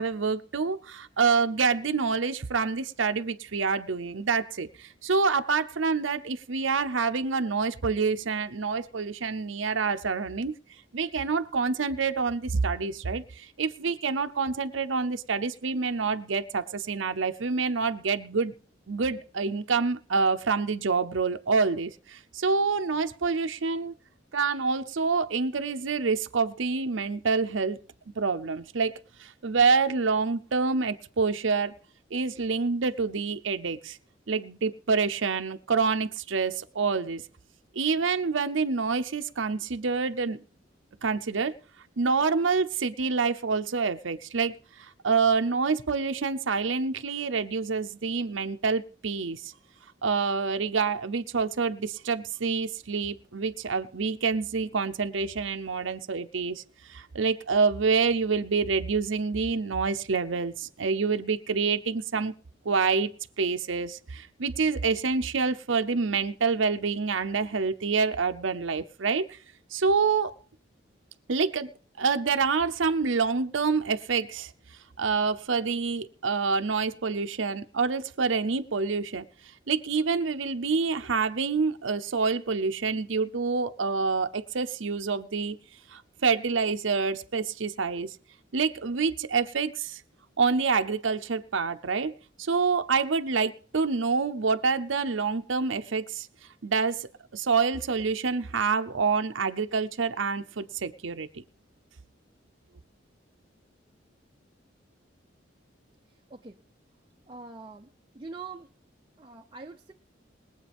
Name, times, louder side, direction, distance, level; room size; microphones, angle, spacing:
voice 1, 0.0-10.5 10.9-18.5 18.9-23.9 24.3-27.8 28.2-31.7 32.1-34.0 34.3-37.2 37.7-40.4 41.0-41.6 42.0-49.5 50.0-56.6 56.9-62.3 62.6-69.4 69.7-70.4 71.3-74.5 75.0-79.3 79.7-85.6 85.9-88.2 88.5-90.0 90.4-96.3 96.6-101.4, right 4 dB, 85° right, 0.7 m, -27 dB
voice 2, 106.1-106.6 107.3-108.7 109.2-109.9, right 4 dB, 25° right, 0.6 m, -44 dB
21.5 x 8.0 x 3.5 m
head